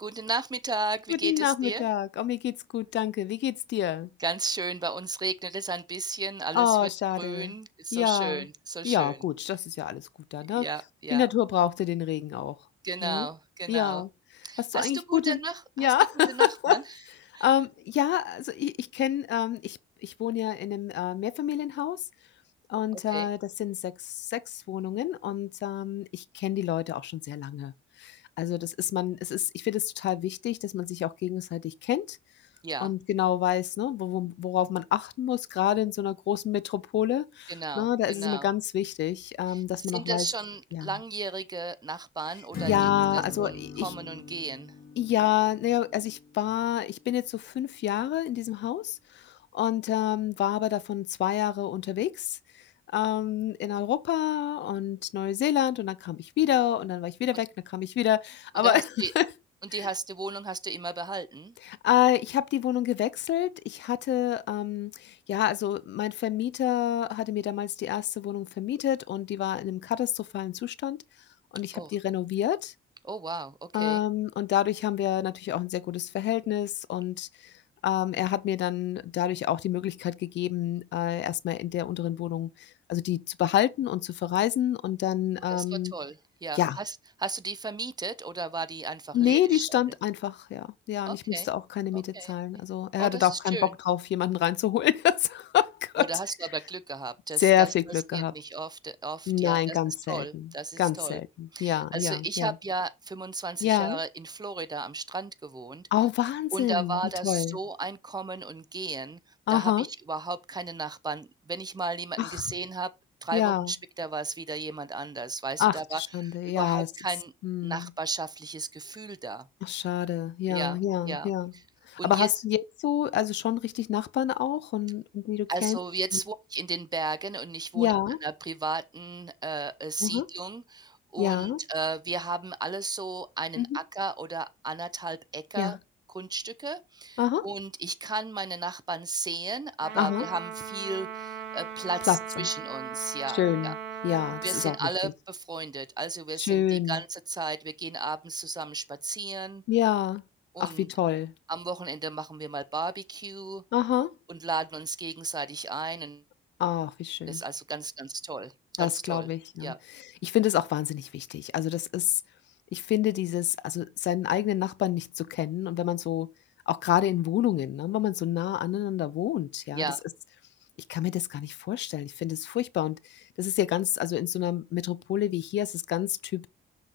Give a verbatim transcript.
Guten Nachmittag, wie Guten geht es dir? Nachmittag. Oh, mir geht's gut, danke. Wie geht's dir? Ganz schön, bei uns regnet es ein bisschen, alles Oh, wird schade. grün, ist so Ja. schön, so Ja, schön. gut, das ist ja alles gut dann, ne? Ja, Die ja, Natur brauchte den Regen auch, ne? genau, Ja. genau. Hast du Hast du eigentlich gute gute Nach hast ja? du gute Nachbarn? Ähm, ja, also i ich kenne ähm, ich ich wohne ja in 'nem, äh, Mehrfamilienhaus und, Okay, äh, das sind sechs sechs Wohnungen und, ähm, ich kenne die Leute auch schon sehr lange. Also, das ist man es ist ich finde es total wichtig, dass man sich auch gegenseitig kennt ja, und genau weiß, ne, wo wo worauf man achten muss, grade in so 'ner großen Metropole, genau, ne? Da ist es immer genau. ganz wichtig, ähm, dass man auch Sind das weiß schon ja. langjährige Nachbarn oder gibt Ja, es also ich Kommen und Gehen? ja, na ja, also ich war ich bin jetzt so fünf Jahre in diesem Haus und, ähm, war aber davon zwei Jahre unterwegs, ähm, in Europa und Neuseeland und dann kam ich wieder und dann war ich wieder Und weg, dann kam ich wieder. und da Aber hast du die und die hast die Wohnung hast du immer behalten? Äh, ich habe die Wohnung gewechselt. Ich hatte, ähm ja, also mein Vermieter hatte mir damals die erste Wohnung vermietet und die war in 'nem katastrophalen Zustand und ich habe die Oh, renoviert. oh wow, okay. Ähm, und dadurch haben wir natürlich auch 'n sehr gutes Verhältnis und, ähm, er hat mir dann dadurch auch die Möglichkeit gegeben, äh, erst mal in der unteren Wohnung also die zu behalten und zu verreisen und dann, Oh, das war ähm toll. Ja. ja. Hast hast du die vermietet oder war die einfach leer Ne, die gestanden? stand einfach, ja. Ja, und ich Okay, musste auch keine Miete okay. zahlen. Also, er Oh, hatte da das auch ist keinen Bock schön. drauf, jemanden reinzuholen. Also, oh Oh, da Gott. hast du aber Glück gehabt. Das Sehr das viel Glück passiert gehabt. nicht oft oft. Ja, Nein, das ganz ist toll. selten, Das ist ganz toll. selten. Ja, Also, ja, ich ja. habe ja fünfundzwanzig Ja. Jahre in Florida am Strand gewohnt Oh, und da Wahnsinn, war wie das toll. so ein Kommen und Gehen. Da habe Aha, ich überhaupt keine Nachbarn. Wenn ich mal jemanden gesehen habe, drei Wochen ja. später war es wieder jemand anders, weißt du? Ach Da du war Schande. Ja, überhaupt es ist kein mhm. nachbarschaftliches Gefühl da. Ach, schade. Ja, Ja, ja, ja. ja. Und Aber hast du jetzt jetzt so also schon richtig Nachbarn auch und und die du kennst? Also, jetzt wohne ich in den Bergen und ich wohne Ja, in einer privaten, äh, äh, mhm, Siedlung ja, und, äh, wir haben alles so einen mhm, Acker oder anderthalb Äcker ja. Grundstücke Aha, und ich kann meine Nachbarn sehen, aber wir aha. haben viel, äh, Platz Platze. zwischen uns, ja, ja. Schön. Ja, Wir das ist sind auch alle wichtig. befreundet. Also, wir sind die Schön. ganze Zeit wir gehen abends zusammen spazieren Ja. Ach, wie und toll. am Wochenende machen wir mal Barbecue Aha. und laden uns gegenseitig ein und Ach, wie das ist schön. also ganz, ganz toll. Das Ganz toll. glaube ich, ja. Ja, Ich finde es auch wahnsinnig wichtig. Also, das ist ich finde dieses also, seinen eigenen Nachbarn nicht zu kennen und wenn man so auch grade in Wohnungen, ne, wenn man so nah aneinander wohnt, ja, das ja, ist ich kann mir das gar nicht vorstellen. Ich finde es furchtbar und das ist ja ganz also, in so 'ner Metropole wie hier ist es ganz typ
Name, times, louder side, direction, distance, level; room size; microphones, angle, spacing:
voice 1, 0.0-1.9 4.2-6.9 7.2-9.2 10.5-11.3 12.8-14.0 14.4-15.9 16.3-16.8 17.3-17.5 22.9-23.3 32.6-32.9 37.5-38.5 39.5-39.6 39.9-44.7 58.6-59.1 59.7-61.5 71.7-71.9 73.0-74.0 85.5-89.8 91.1-91.5 91.9-92.3 93.0-93.7 96.0-97.7 98.1-101.2 101.5-105.8 106.5-109.2 109.5-112.9 113.2-117.3 117.6-119.5 120.5-120.8 121.0-121.6 122.0-122.3 125.5-127.9 128.2-135.8 136.1-143.7 144.2-149.6 150.5-150.9 151.5-153.6 154.3-156.2 157.3-159.3 159.6-159.8 169.7-170.0, right 3 dB, 20° right, 0.5 m, -34 dB
voice 2, 1.1-4.1 6.5-7.5 7.9-8.4 8.8-10.6 11.1-12.6 13.0-13.3 13.7-14.1 14.6-15.4 15.8-16.8 17.4-22.0 22.7-27.7 28.0-32.2 32.8-40.3 40.7-40.9 42.7-43.9 45.0-52.4 52.9-58.9 59.2-59.3 59.8-59.9 61.7-71.0 71.5-72.7 73.7-77.3 77.8-82.5 82.9-85.9 86.6-86.8 89.1-96.1 97.4-98.3 99.3-100.5 100.8-102.5 103.6-104.0 105.9-107.6 109.5-109.9 112.2-112.4 113.3-113.7 115.6-116.9 117.4-117.9 119.6-121.5 121.9-125.8 127.7-128.2 130.0-130.3 131.2-131.6 133.6-133.7 135.6-135.8 137.2-137.5 139.9-140.3 142.1-142.5 143.3-143.7 144.0-144.8 145.0-145.1 146.4-147.0 149.7-150.2 150.6-151.3 153.7-154.1 156.6-157.4 158.8-162.2 162.7-166.3 166.7-169.9 170.9-176.5, left 12 dB, 65° left, 0.4 m, -28 dB
Acoustic guitar / Strum, 42.5-46.4, left 4 dB, 50° left, 1.9 m, -40 dB
Trumpet, 139.8-144.8, right 8 dB, 60° right, 1.1 m, -38 dB
6.2 x 3.9 x 4.0 m
cardioid pair, 90°, 20 cm